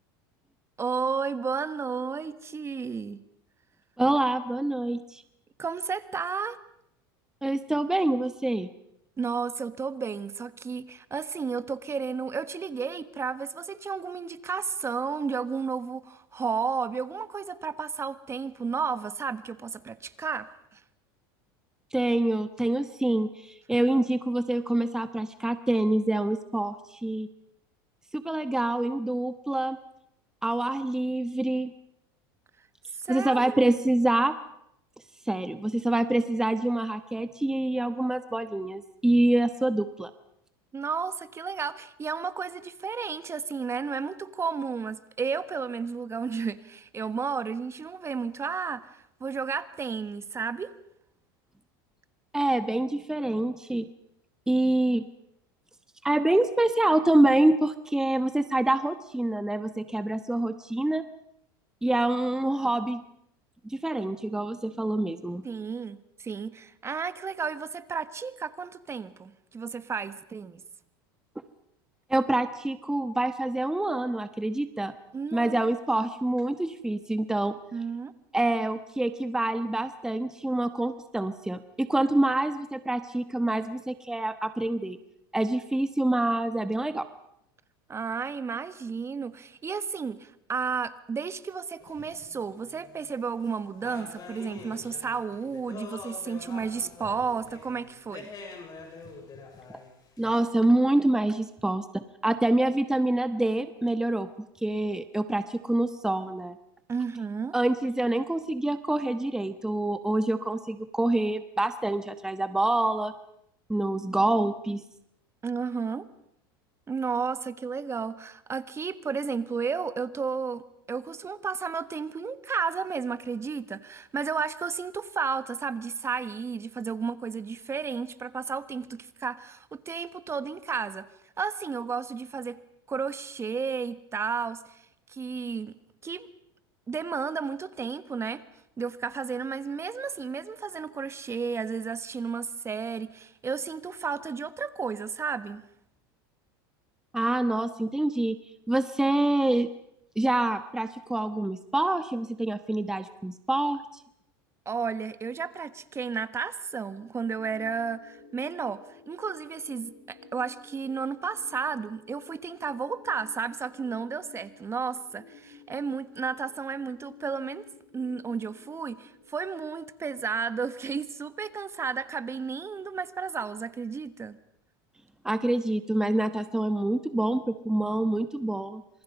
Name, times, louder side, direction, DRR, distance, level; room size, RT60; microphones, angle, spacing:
voice 1, 0.8-3.2 5.6-6.6 9.2-20.8 32.9-33.7 40.7-48.9 49.2-50.7 65.4-70.6 75.1-75.6 77.7-78.1 87.9-98.3 106.9-107.5 115.4-116.0 116.9-120.6 120.9-131.1 131.4-132.6 132.9-134.8 135.1-135.7 136.0-136.3 136.9-138.4 138.8-145.6 154.6-167.6 167.9-174.4, right 5 dB, 25° right, 13 dB, 1.4 m, -32 dB
voice 2, 4.0-5.2 7.4-8.7 21.9-27.3 28.1-29.8 30.4-31.7 33.1-34.3 35.3-40.1 52.3-53.9 54.5-55.1 56.0-61.0 61.8-63.0 63.6-65.5 72.1-74.9 75.3-77.6 78.3-85.0 85.3-87.1 99.7-99.8 100.2-104.3 104.6-106.6 107.5-113.1 113.7-114.8 147.1-148.4 148.7-149.7 150.2-153.8 175.2-178.8, right 1 dB, 5° right, 10 dB, 1.1 m, -26 dB
sound 1, 91.8-93.1 93.4-93.5 93.8-100.4, left 4 dB, 35° left, 7.5 m, -45 dB
sound 2, 157.3-169.2, left 5 dB, 60° left, 6.7 m, -53 dB
28.0 x 27.0 x 5.5 m, 0.77 s
supercardioid pair, 105°, 12 cm